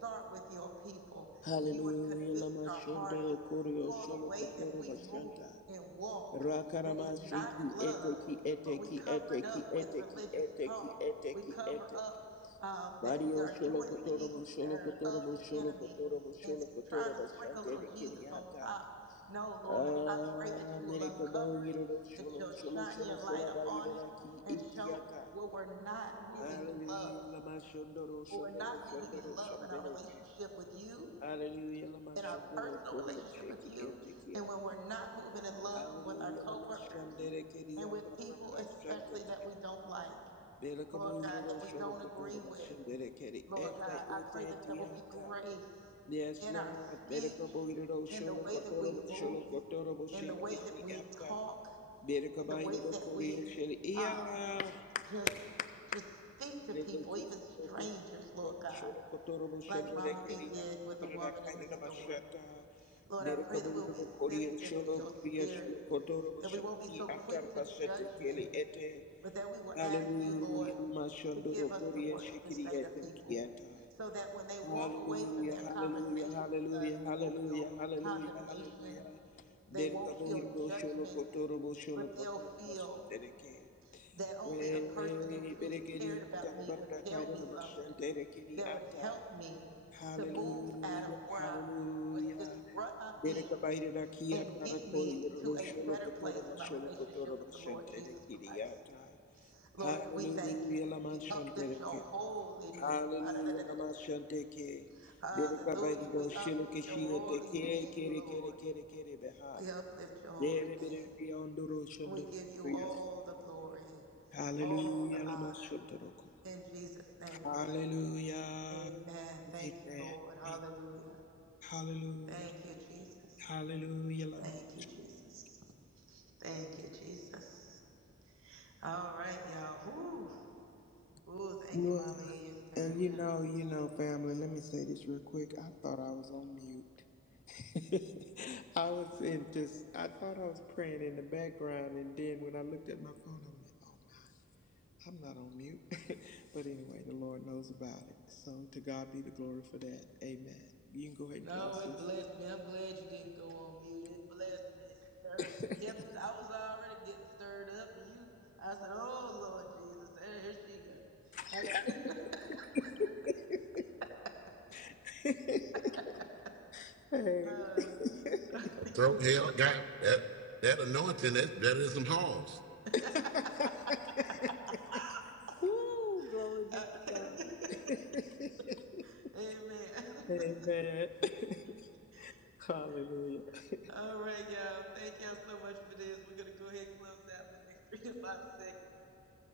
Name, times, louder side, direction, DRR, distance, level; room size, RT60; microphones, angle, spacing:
voice 1, 0.0-1.3 1.6-3.2 3.9-6.3 6.8-8.2 8.7-10.3 10.7-10.9 11.3-12.1 12.6-14.3 14.6-15.2 15.5-16.0 16.4-16.6 16.9-17.1 17.4-18.9 19.2-20.5 20.8-21.8 22.4-24.0 24.4-25.0 25.3-27.2 28.3-31.1 32.2-37.1 37.8-40.2 40.9-42.8 43.5-45.7 46.4-46.8 47.1-47.3 48.1-49.4 50.1-51.8 52.5-53.4 53.9-54.3 55.1-55.3 55.9-56.0 56.4-58.9 59.7-62.2 63.1-65.1 65.4-65.7 66.4-68.4 69.2-70.7 71.3-73.4 74.0-76.3 76.7-77.7 78.0-79.1 79.7-81.2 82.0-83.0 83.8-88.0 88.6-89.7 90.1-91.6 92.1-92.5 92.7-93.5 94.3-95.2 95.4-98.1 98.5-98.6 99.4-100.6 101.3-103.5 104.9-106.5 106.9-108.6 109.5-111.0 112.0-114.0 114.6-115.7 116.4-117.5 118.7-121.2 122.3-123.5 124.4-125.6 126.0-127.8 128.4-130.4 131.3-133.8 151.4-155.0 155.2-155.5 155.8-158.3 158.6-161.0 161.5-161.9 162.3-162.7 166.8-166.9 167.4-167.9 168.5-169.0 172.8-173.1 174.9-175.2 176.2-176.4 176.7-177.7 179.0-180.3 182.1-182.4 183.9-188.7, right 2 dB, 70° right, 4 dB, 1.2 m, -44 dB
voice 2, 1.4-4.3 4.6-5.5 6.3-10.0 10.3-10.7 11.0-12.0 13.0-18.7 19.7-25.3 26.4-30.0 31.2-32.2 32.5-33.5 33.8-34.5 35.7-37.9 38.5-39.0 40.6-45.3 46.1-50.4 50.7-51.4 52.0-55.1 55.9-56.0 56.7-57.2 57.6-57.9 58.4-58.5 58.8-60.6 61.0-62.7 63.2-66.6 66.9-69.0 69.7-73.9 74.6-79.2 79.7-82.1 82.4-82.7 83.1-83.7 83.9-84.1 84.4-89.2 89.9-92.6 93.2-99.1 99.8-102.0 102.8-104.9 105.3-109.7 110.4-112.3 112.6-112.9 114.3-116.3 117.4-118.9 119.5-120.2 120.4-120.6 121.6-122.5 123.4-124.5 131.7-132.3 132.8-136.8 137.5-144.3 145.0-152.0 155.4-155.8 161.3-162.0 163.0-163.9 164.7-165.9 166.7-168.5 172.9-174.5 175.6-176.8 177.1-177.3 177.9-178.7 180.3-181.6 182.2-182.3 182.6-183.8, left 3 dB, 35° left, 12 dB, 0.4 m, -40 dB
voice 3, 169.0-170.2 170.6-172.6, right 6 dB, 55° right, 14 dB, 0.4 m, -31 dB
15.0 x 7.5 x 7.7 m, 2.8 s
head